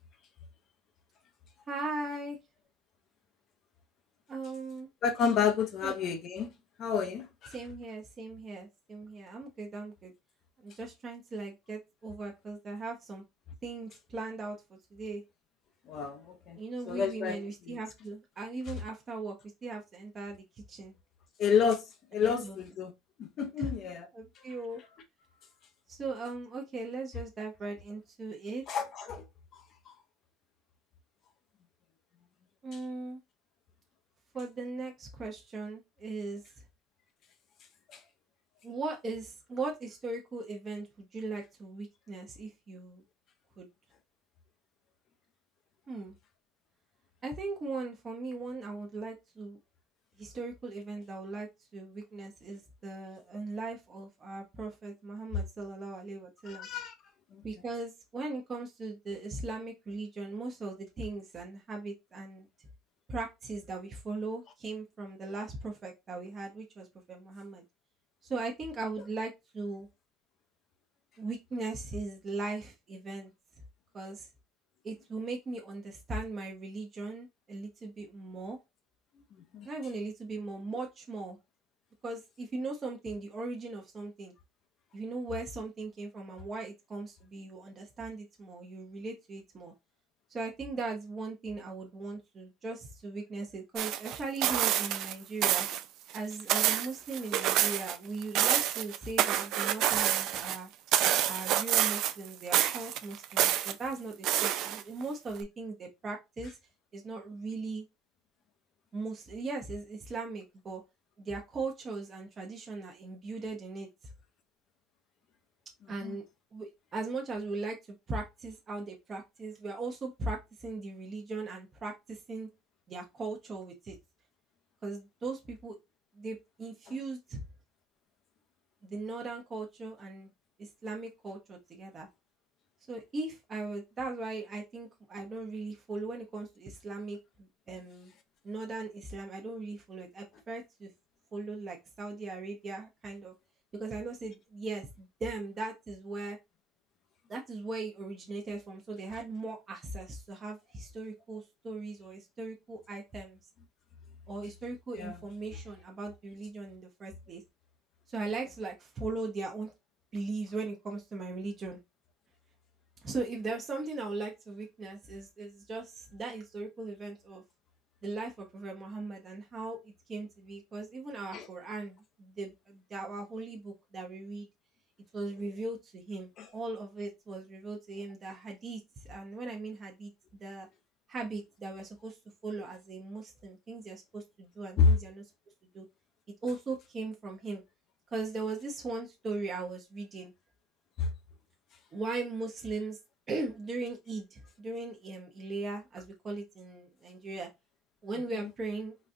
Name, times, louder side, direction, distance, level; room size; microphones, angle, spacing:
voice 1, 1.7-2.4 4.3-4.9 5.8-5.9 7.5-10.1 10.6-13.2 13.6-15.2 16.6-19.4 19.6-20.9 22.2-22.6 23.6-23.7 24.1-24.8 25.9-28.6 32.6-33.2 34.3-36.4 38.6-43.0 43.6-43.7 45.9-46.2 47.2-49.6 50.2-56.7 57.4-62.5 63.1-67.6 68.2-69.9 71.2-73.3 73.9-74.3 74.8-78.6 79.6-81.4 82.0-84.3 84.9-89.7 90.3-95.7 96.1-100.7 101.2-106.6 106.9-107.8 108.9-110.8 111.2-113.9 115.9-116.2 116.5-117.8 118.1-122.5 122.9-123.9 124.8-125.7 126.1-127.4 128.8-130.3 130.6-132.1 132.9-138.1 138.4-140.9 141.3-143.3 143.7-146.4 147.3-153.4 154.3-157.4 158.1-159.7 160.1-161.8 163.0-167.4 168.0-174.5 175.1-180.1 180.4-180.7 181.1-182.2 182.4-185.2 185.7-185.9 186.4-187.6 188.1-190.3 191.9-193.0 193.3-197.5 198.0-198.9, right 3 dB, 35° right, 0.7 m, -39 dB
voice 2, 5.0-6.5 6.8-7.6 15.9-16.6 16.9-17.8 21.4-21.8 22.1-22.9 23.2-24.1 24.4-24.5 28.7-29.2 29.5-29.9 37.9-38.0 56.5-56.9 57.3-57.4 79.3-79.7 116.0-116.1 155.0-155.2 171.3-171.5 176.4-176.5 184.8-184.9 191.0-191.1, left 6 dB, 55° left, 0.6 m, -30 dB
sound 1, 93.8-95.1 95.4-95.8 96.1-98.0 98.2-100.6 100.9-102.3 102.5-103.7 104.2-105.0 105.4-105.5, right 12 dB, 65° right, 0.3 m, -28 dB
3.9 x 2.3 x 2.5 m
supercardioid pair, 95°, 0 cm